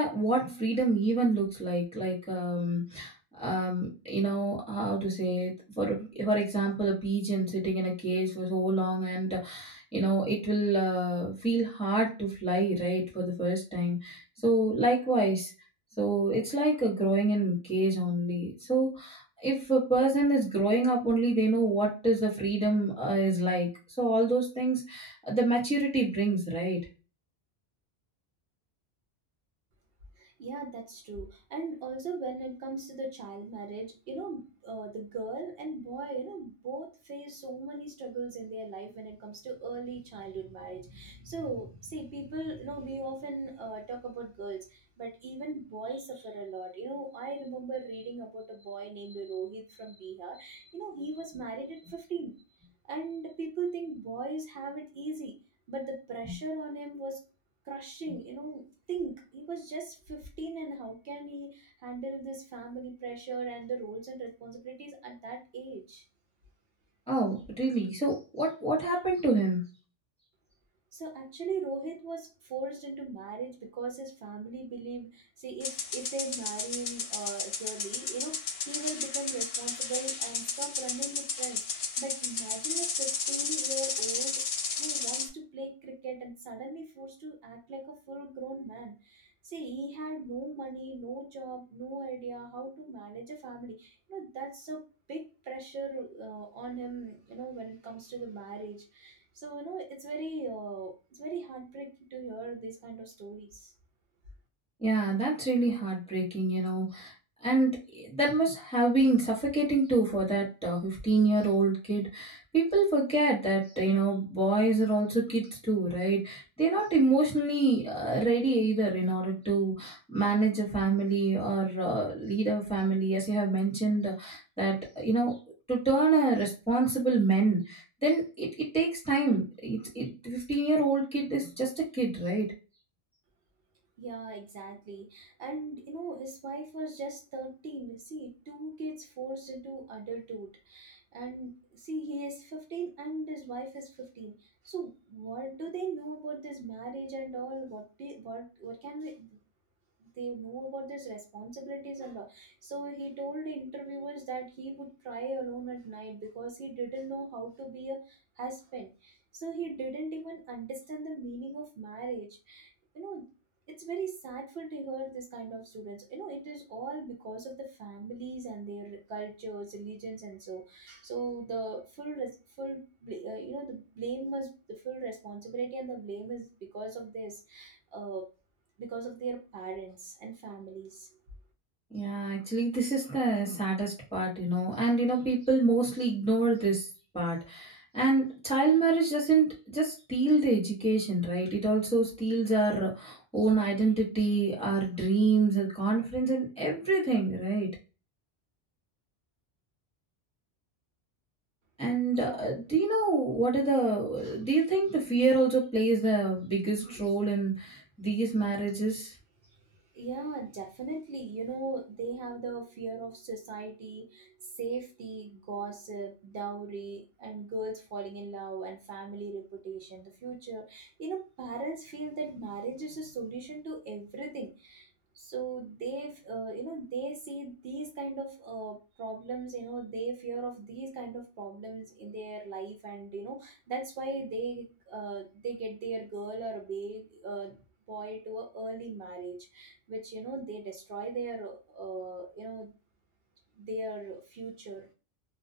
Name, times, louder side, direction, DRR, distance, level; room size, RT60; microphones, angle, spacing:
voice 1, 0.0-15.5 16.0-23.7 24.0-26.8 67.1-69.7 104.8-107.1 107.4-125.3 125.7-132.5 181.9-186.9 187.1-197.7 201.8-209.1, right 3 dB, 5° left, -4 dB, 0.8 m, -27 dB
voice 2, 30.2-52.4 52.9-55.3 55.7-57.2 57.7-66.0 70.9-84.4 84.8-94.8 95.1-100.9 101.2-103.7 134.0-149.3 150.0-163.3 163.8-176.5 176.7-178.3 178.8-181.1 202.1-202.5 204.2-204.4 209.9-214.3 214.6-224.9 225.1-237.6 237.9-242.7 243.6-244.9, right 3 dB, 70° right, 3 dB, 0.8 m, -39 dB
sound 1, 75.6-85.3, left 5 dB, 70° left, 0.8 m, -33 dB
2.2 x 2.2 x 2.6 m, 0.31 s
omnidirectional pair, 1.1 m